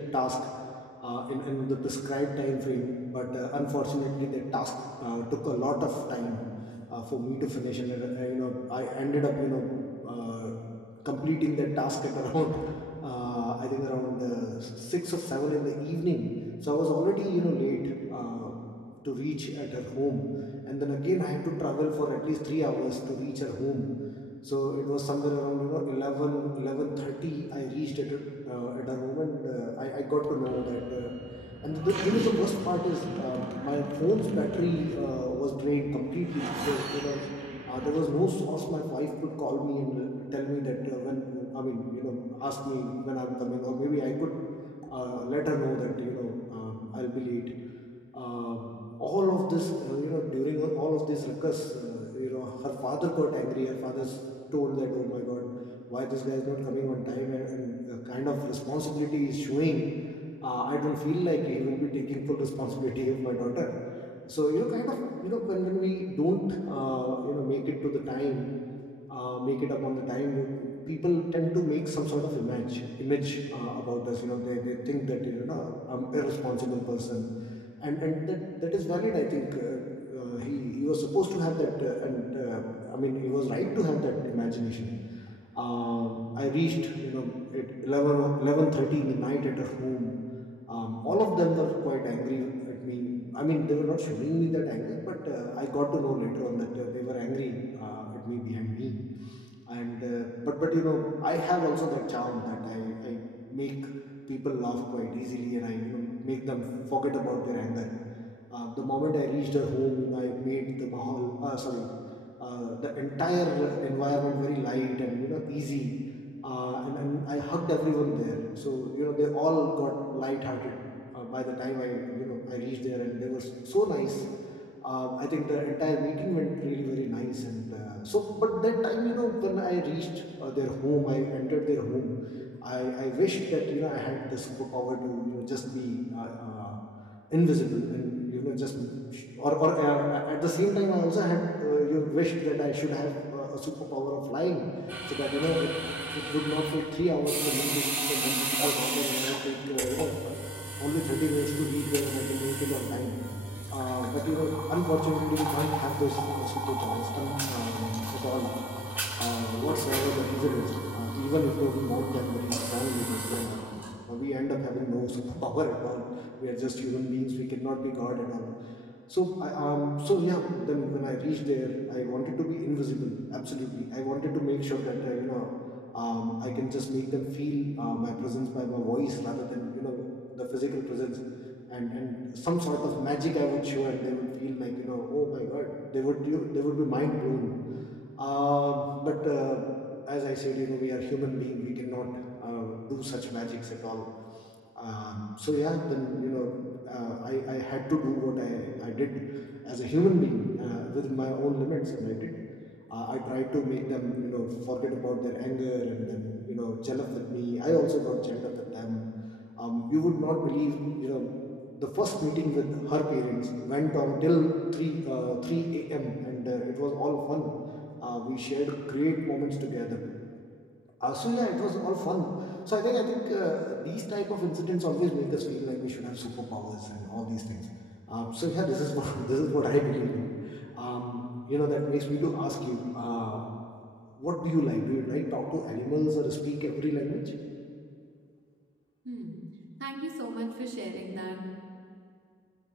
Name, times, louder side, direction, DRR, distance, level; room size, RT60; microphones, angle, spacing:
voice 1, 1.0-4.7 5.0-6.4 6.9-10.6 11.0-16.3 16.6-17.8 18.1-20.2 20.7-23.9 24.4-31.1 31.6-37.2 37.7-44.3 44.9-47.4 48.1-54.2 54.5-55.5 55.9-59.9 60.4-63.7 64.3-68.5 69.1-77.3 77.8-84.9 85.5-90.2 90.7-99.0 99.2-99.4 99.7-103.2 103.5-103.9 104.3-107.9 108.5-111.9 112.4-115.9 116.4-120.8 121.1-124.2 124.8-130.1 130.4-132.1 132.6-136.8 137.3-144.6 145.1-150.3 150.8-153.2 153.7-158.5 159.2-163.8 164.1-168.4 169.1-175.5 175.9-181.2 181.7-187.5 188.2-189.6 190.1-192.1 192.4-194.0 194.7-196.6 196.8-202.3 202.9-209.1 209.6-211.3 211.8-217.5 218.0-220.0 221.0-227.7 228.1-233.5 234.2-237.2, equal, 25° left, 0 dB, 3.3 m, -30 dB
sound 1, 30.2-38.0, right 2 dB, 35° right, 2.3 m, -39 dB
sound 2, 144.9-163.9, right 2 dB, 10° right, 3.4 m, -34 dB
voice 2, 239.0-239.4 239.8-241.4, right 1 dB, 75° right, -1 dB, 4.1 m, -36 dB
26.0 x 24.5 x 7.9 m, 2.3 s
head